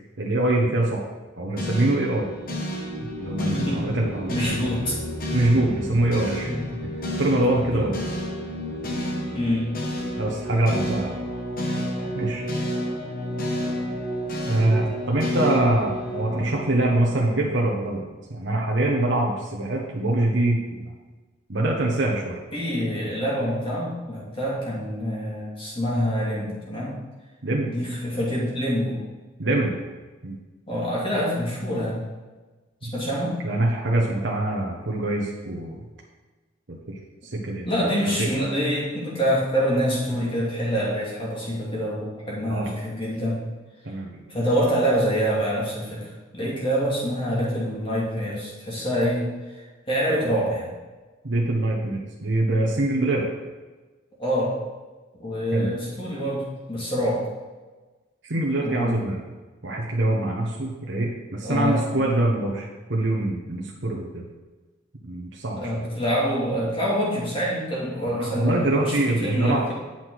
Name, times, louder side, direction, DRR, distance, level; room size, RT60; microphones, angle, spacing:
voice 1, 0.2-1.1 1.4-2.3 3.0-4.4 5.3-6.5 7.2-8.0 10.2-11.2 12.1-12.5 14.5-20.8 21.5-22.4 27.4-27.7 29.4-29.8 30.2-30.4 32.8-32.9 33.4-35.8 36.7-37.0 37.2-37.7 38.1-38.3 42.5-42.7 43.8-44.3 51.2-53.3 55.5-55.7 58.2-59.2 59.6-64.3 65.0-65.9 68.1-69.7, right 1 dB, 70° right, -3 dB, 1.1 m, -24 dB
sound 1, 1.6-17.8, equal, 50° left, 1.3 m, -30 dB
voice 2, 3.4-3.8 4.3-4.9 6.4-6.6 7.7-7.8 9.3-9.7 22.5-27.0 27.7-29.0 30.7-32.0 32.8-33.4 37.6-43.4 44.3-50.7 54.2-54.5 55.2-57.2 58.6-59.0 61.4-61.9 65.6-69.7, equal, 30° left, -6 dB, 2.5 m, -26 dB
8.8 x 5.9 x 4.7 m, 1.3 s
head